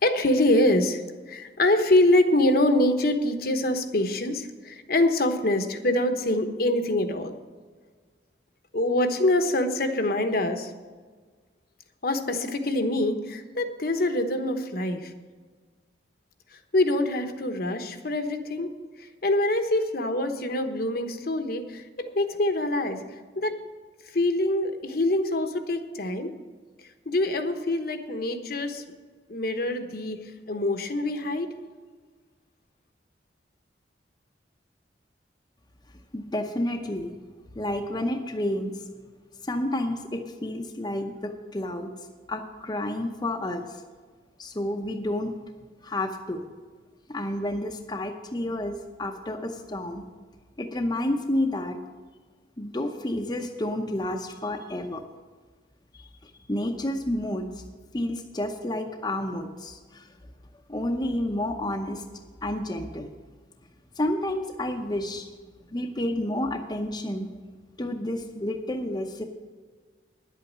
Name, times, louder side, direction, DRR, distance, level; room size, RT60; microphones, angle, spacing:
voice 1, 0.0-1.0 1.3-7.3 8.7-10.7 12.0-15.1 16.7-18.7 19.0-23.0 23.4-23.6 24.1-26.3 27.1-28.8 29.3-30.2 30.5-31.5, left 1 dB, 55° left, 7 dB, 1.1 m, -25 dB
voice 2, 36.1-37.1 37.5-38.8 39.4-41.9 42.3-43.8 44.4-45.3 45.8-46.4 47.1-50.1 50.6-51.8 52.6-55.0 55.9-57.6 57.9-60.1 60.7-62.0 62.4-63.1 64.0-65.3 65.7-67.3 67.8-69.2, left 1 dB, 25° left, 3 dB, 0.7 m, -30 dB
10.5 x 8.4 x 7.4 m, 1.5 s
head